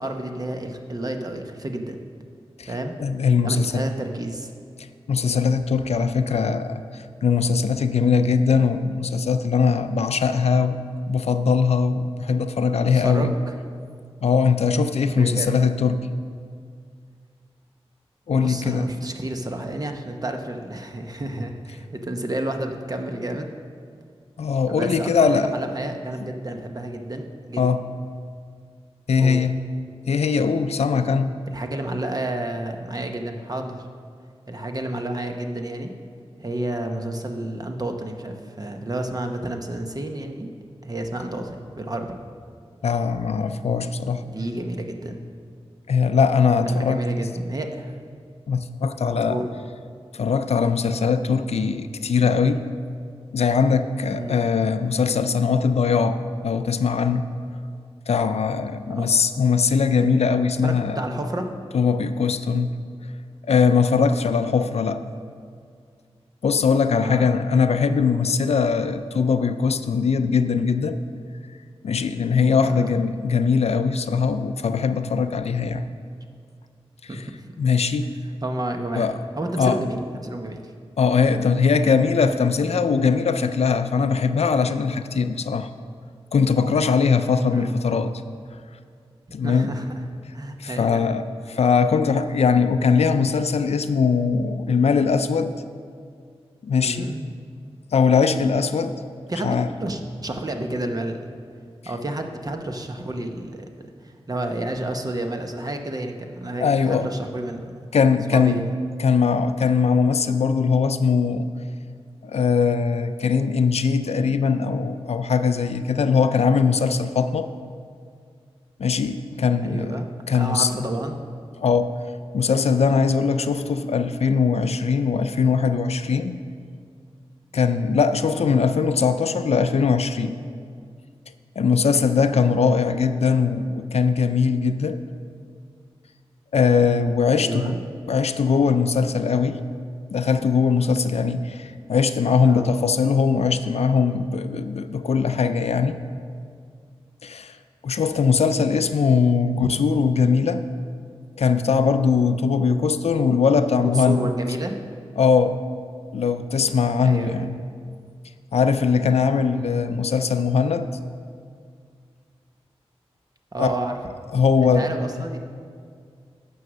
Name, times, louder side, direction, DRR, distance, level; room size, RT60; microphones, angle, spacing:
voice 1, 0.0-2.0 2.7-3.0 3.4-4.5 12.7-13.5 15.2-15.6 18.3-23.5 24.7-27.6 29.2-29.5 31.5-33.9 34.5-35.9 36.4-40.5 40.8-42.2 44.2-45.2 46.6-48.0 49.2-49.5 54.1-54.4 58.9-59.1 60.6-61.5 67.0-67.4 72.6-72.9 77.1-77.5 78.4-79.1 79.3-80.7 87.5-87.8 89.3-89.9 90.3-91.0 96.8-97.3 99.3-101.3 101.8-107.7 108.3-108.7 119.6-121.2 128.4-128.8 137.3-137.8 142.4-142.7 153.7-154.8 157.0-157.5 163.5-163.9 164.6-165.4, right 1 dB, 35° right, 4 dB, 0.9 m, -30 dB
voice 2, 3.0-3.9 5.1-10.8 11.1-13.3 14.2-16.1 18.3-18.9 24.4-25.5 27.6-27.8 29.1-29.6 30.1-31.3 42.8-44.2 45.9-47.0 48.5-49.4 50.1-52.6 53.3-57.3 58.1-61.0 61.7-62.7 63.5-65.0 66.4-71.0 71.8-75.8 77.1-77.2 77.6-78.1 79.0-79.1 79.6-79.8 81.0-85.7 86.3-88.2 89.3-89.7 90.6-95.5 96.6-97.2 97.9-98.9 99.4-99.7 106.6-107.1 107.9-108.6 109.0-111.5 112.2-117.5 118.8-120.0 120.3-120.7 121.6-121.9 122.3-126.4 127.5-130.3 131.6-135.0 136.5-137.7 138.1-139.6 140.1-146.0 147.2-147.6 147.8-150.7 151.4-154.3 155.2-155.6 156.1-157.6 158.5-160.9 163.6-163.8 164.3-164.9, left 5 dB, 80° left, 10 dB, 0.4 m, -21 dB
9.3 x 6.4 x 6.2 m, 2.2 s
wide cardioid pair, 75°, 11 cm